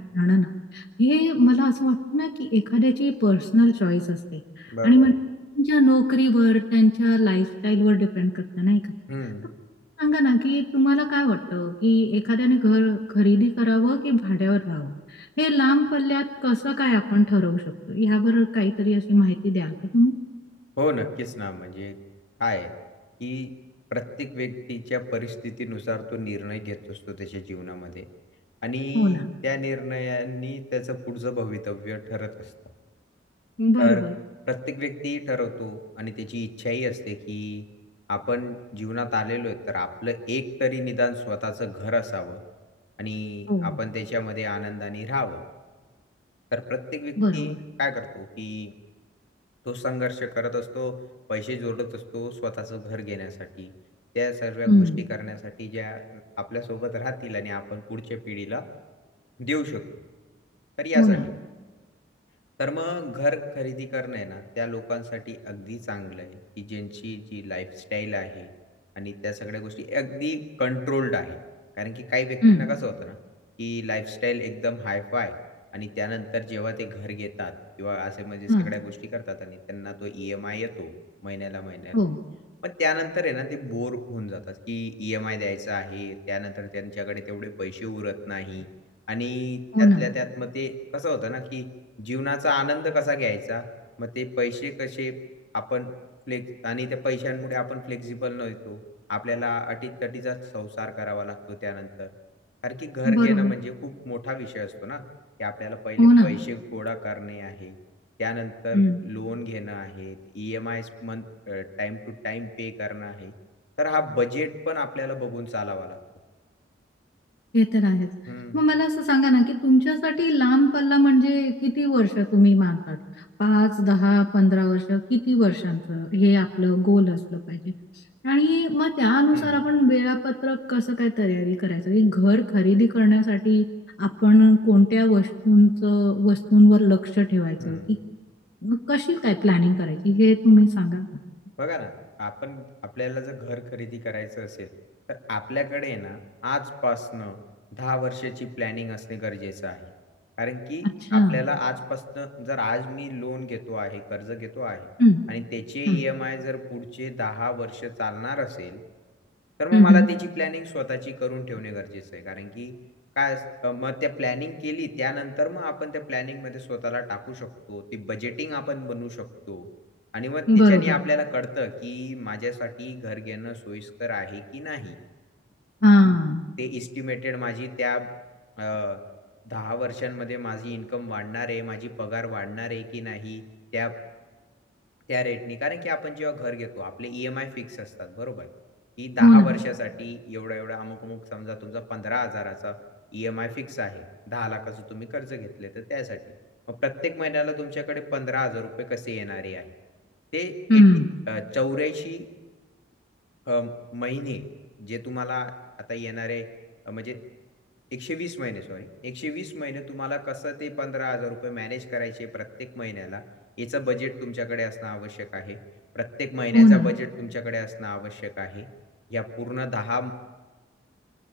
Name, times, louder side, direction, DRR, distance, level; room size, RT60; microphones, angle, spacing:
voice 1, 0.1-4.4 4.8-5.1 5.5-8.8 10.0-17.6 17.9-20.1 28.9-29.3 33.6-34.1 43.5-43.8 47.2-47.6 54.7-55.0 60.9-61.2 72.4-72.6 78.5-78.7 81.9-82.2 89.7-90.1 103.0-103.5 106.0-106.4 108.7-109.0 117.5-118.1 118.5-123.0 123.4-127.6 128.2-133.6 134.0-137.8 138.6-141.1 151.1-151.4 155.0-155.2 155.9-156.0 159.7-160.1 170.5-170.9 175.8-176.4 189.2-189.5 200.7-201.1 216.5-216.9, left 1 dB, 65° left, 3 dB, 1.2 m, -19 dB
voice 2, 4.7-5.1 9.1-9.5 20.8-22.0 22.4-22.7 23.2-23.5 23.9-28.1 28.6-32.5 33.8-34.1 34.5-37.7 38.1-42.4 43.0-45.4 46.5-48.7 49.6-51.0 51.3-53.7 54.1-58.7 59.4-59.8 60.8-61.3 62.6-68.5 69.0-71.4 71.8-73.2 73.6-75.3 75.7-81.0 81.2-82.0 82.6-88.7 89.1-91.7 92.0-93.7 94.0-95.2 95.5-95.9 96.3-98.8 99.1-102.1 102.6-105.0 105.4-107.8 108.2-113.3 113.8-116.0 118.3-118.6 129.3-129.6 137.6-138.0 141.6-141.9 142.2-144.7 145.1-147.4 147.8-149.8 150.4-154.9 155.3-158.8 159.6-162.7 163.2-169.7 170.1-175.0 176.0-176.1 176.6-178.1 178.6-179.0 179.5-183.4 183.7-184.0 185.1-188.5 189.0-192.8 193.1-196.2 196.7-199.7 200.3-200.8 201.3-202.3 203.5-204.4 204.8-205.5 205.9-206.5 206.9-207.2 207.9-213.2 213.6-215.6 215.9-218.7 219.1-220.1, left 2 dB, 85° left, 5 dB, 2.0 m, -30 dB
26.5 x 19.0 x 8.6 m, 1.3 s
head